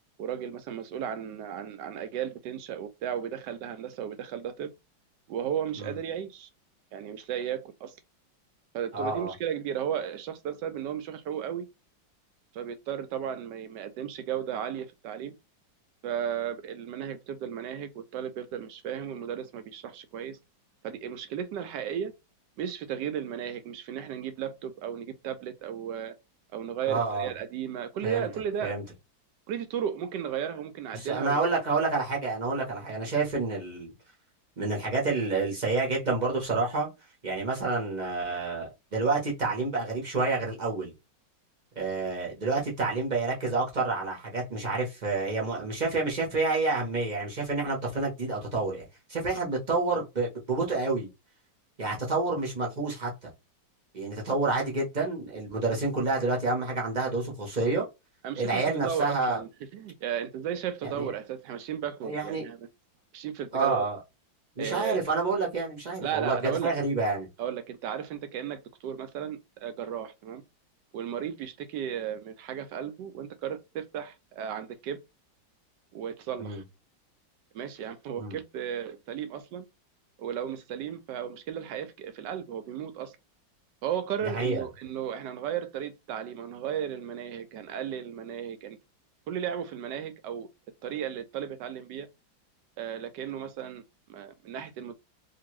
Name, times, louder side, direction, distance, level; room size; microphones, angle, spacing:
voice 1, 0.2-4.7 5.3-6.5 6.9-8.0 8.7-11.7 12.5-15.4 16.0-20.4 20.8-22.1 22.6-26.1 26.5-28.8 29.5-31.4 58.2-62.7 63.1-63.8 64.6-65.0 66.0-66.7 67.4-70.4 70.9-75.0 75.9-76.6 77.5-79.7 80.2-83.2 83.8-88.8 89.3-90.5 90.8-92.1 92.8-93.8 94.1-95.0, right 9 dB, 75° right, 1.1 m, -35 dB
voice 2, 8.9-9.3 26.9-27.3 28.0-28.3 28.6-28.8 30.9-33.9 34.6-36.9 37.2-40.9 41.8-48.8 49.1-51.1 51.8-53.3 53.9-57.8 58.4-59.4 60.9-61.1 62.0-62.5 63.5-64.0 64.6-67.3 76.4-76.6 78.2-78.4 84.2-84.6, right 3 dB, 35° right, 0.7 m, -29 dB
2.9 x 2.5 x 3.0 m
omnidirectional pair, 2.1 m